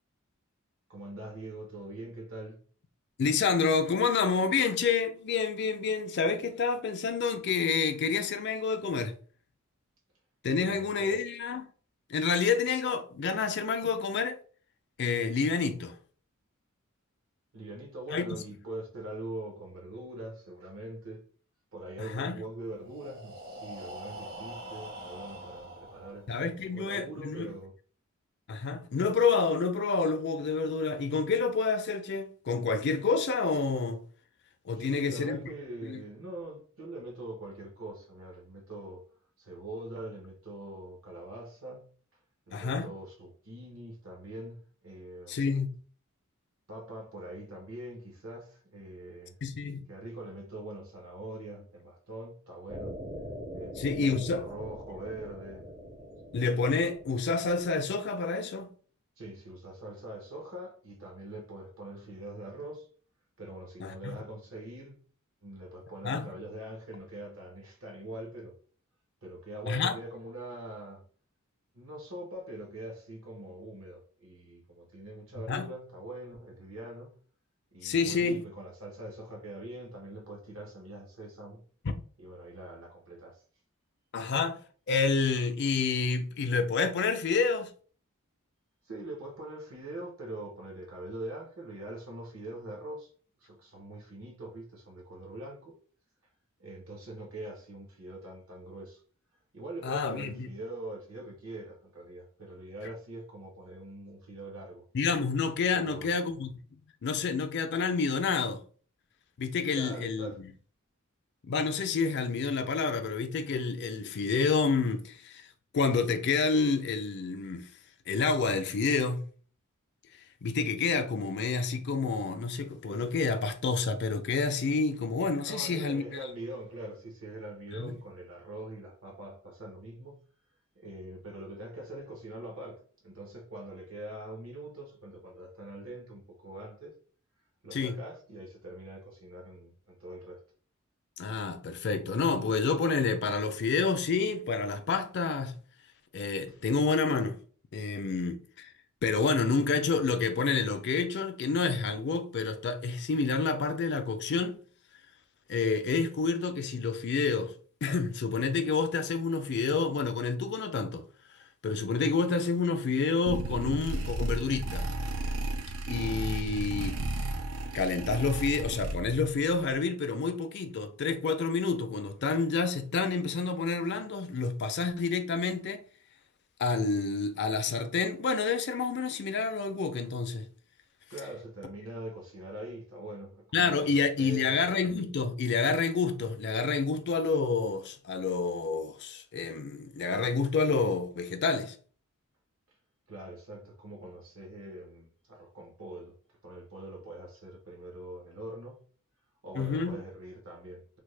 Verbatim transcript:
¿Cómo andás, Diego? ¿Todo bien? ¿Qué tal? Lisandro, ¿cómo andamos? Bien, che, bien, bien, bien. ¿Sabés que estaba pensando en que quería hacerme algo de comer? ¿Tenés alguna Bueno, idea? En realidad tenía algo, ganas de hacerme algo de comer eh, livianito. livianito, Algo bueno, y así. puede ser algo con verduras, seguramente. Por ahí algún Ajá. wok de verduras, no sé si alguna vez lo hiciste, está bueno para preparar ¿Sabés que algún no he, laburo, no he- pero ajá. No he probado, no he probado los wok de verdura? ¿Y con qué lo puedes hacer, che? ¿Con cualquier cosa o, o tiene sí, que la ser verdad en... que no, yo le meto cualquier cosa, mira, le meto cebolla, le meto calabaza, le Ajá, meto zucchinis también, eh, sí, papa por ahí también, quizás. Eh, sí, sí. qué rico, le meto, bueno, zanahoria en bastón, está bueno. Sí, y En usa, rojo, verde. le pone, ¿usás salsa de soja para eso? Sí, si usas salsa de soja y también le puedes poner fideos de arroz. Pero bueno, si no le vas a conseguir, le puedes poner Ajá. cabellos de ángel, no queda tan, tan igual, pero, pero queda bueno, Ajá. queda como una, no sopa, pero queda así como húmedo. Y como tiene mucha Ajá. verdura, está bueno, es liviano. Y Sí, muy rico, y sí. con la salsa de soja queda bien, también le puedes tirar semillas de sésamo y bueno, ahí la, la completas. Ajá. El, y, y le podés poner fideos. Sí, le puedes poner fideos, pero ponerle cabello de ángel, lo ideal son los fideos de arroz, esos que son muy finitos, ¿viste? Son de color blanco, eh, entonces no queda así un fideo tan, tan grueso. Igual le puedes Ah, poner bien, el bien. fideo, el fideo que quieras en realidad, pero lo ideal así es como poner un, un fideo largo. Digamos, no queda, no Pero queda como, no sé, no queda tan almidonado. Viste que el, claro, claro. el, va, no sé si es almidón la palabra, pero viste que el, el fideo, mm, cuando te queda el, el, el agua del fideo, viste que queda como media así como, no sé, porque no queda pastosa, pero queda así como, bueno, no sé No, si es es, es el almidón. almidón, claro, sí, sí, es el almidón, con el arroz y las papas pasa lo mismo. Eh, pero lo que tenés que hacer es cocinarlo aparte. Entonces, cuando le queda un minuto, supongo cuando ya están al dente, un poco antes, lo Sí. sacás y ahí se termina de cocinar en, en todo el resto. Ah, perfecto. No, pues yo ponele para los fideos, sí, para las pastas, eh, tengo buena mano. Em, pero bueno, nunca he hecho lo que ponele, lo que he hecho, que no es al wok, pero está, es similar la parte de la cocción. Eh, he descubierto que si los fideos, suponete que vos te haces unos fideos, bueno, con el tuco no tanto, pero suponete que vos te haces unos fideos con un, con verduritas y calentás los fideos, o sea, pones los fideos a hervir, pero muy poquito, tres cuatro minutos. Cuando están ya se están empezando a poner blandos, los pasás directamente al, a la sartén. Bueno, debe ser más o menos similar a lo del wok entonces. Claro, se termina de cocinar ahí, está bueno, es como Claro, una y, a- y le sartén agarra el rápida. gusto, y le agarra el gusto, le agarra el gusto a los, a los, em, le agarra el gusto a los vegetales. Claro, exacto, es como cuando haces eh, arroz con pollo, que con el pollo lo puedes hacer primero en el horno, o bueno, lo puedes Ujú. hervir también.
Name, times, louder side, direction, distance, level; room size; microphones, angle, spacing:
voice 1, 0.9-2.6 10.6-11.2 17.5-21.2 21.7-26.3 26.7-27.7 34.7-39.0 39.4-41.9 42.5-45.6 46.7-49.4 49.9-53.0 53.5-55.7 59.2-62.9 63.4-65.0 65.4-68.5 69.2-71.1 71.7-77.1 77.7-81.6 82.2-83.4 88.8-93.1 93.4-95.7 96.6-99.0 99.5-104.8 105.7-106.1 109.7-110.4 125.4-130.2 130.7-136.9 137.6-140.4 181.1-184.6 193.1-196.1 196.4-198.8 199.4-201.0, right 1 dB, 70° right, 1.0 m, -43 dB
voice 2, 3.2-9.1 10.4-11.7 12.1-14.4 15.0-16.0 18.1-18.3 22.1-22.4 26.3-27.5 28.5-34.0 34.7-35.4 35.8-36.0 42.5-42.9 45.3-45.8 49.4-49.9 53.8-54.4 56.3-58.7 63.8-64.2 66.0-66.3 69.7-70.0 75.5-75.7 77.8-78.4 81.8-81.9 84.1-84.6 84.9-87.7 99.8-100.5 104.9-108.6 109.4-110.5 111.4-115.4 115.7-117.7 118.1-119.2 120.4-126.0 127.7-128.0 137.7-138.0 141.2-145.6 146.1-147.4 147.7-148.7 149.0-154.6 155.5-157.5 157.8-161.0 161.6-164.9 165.9-167.0 167.7-175.8 176.6-180.5 183.5-191.7 199.5-200.0, left 4 dB, 55° left, 0.4 m, -29 dB
Breathing, 22.8-26.6, right 1 dB, 45° right, 0.9 m, -44 dB
sound 1, 52.7-57.7, equal, 15° right, 0.4 m, -43 dB
sound 2, 163.3-169.3, right 2 dB, 90° right, 0.5 m, -33 dB
3.4 x 2.1 x 3.2 m
head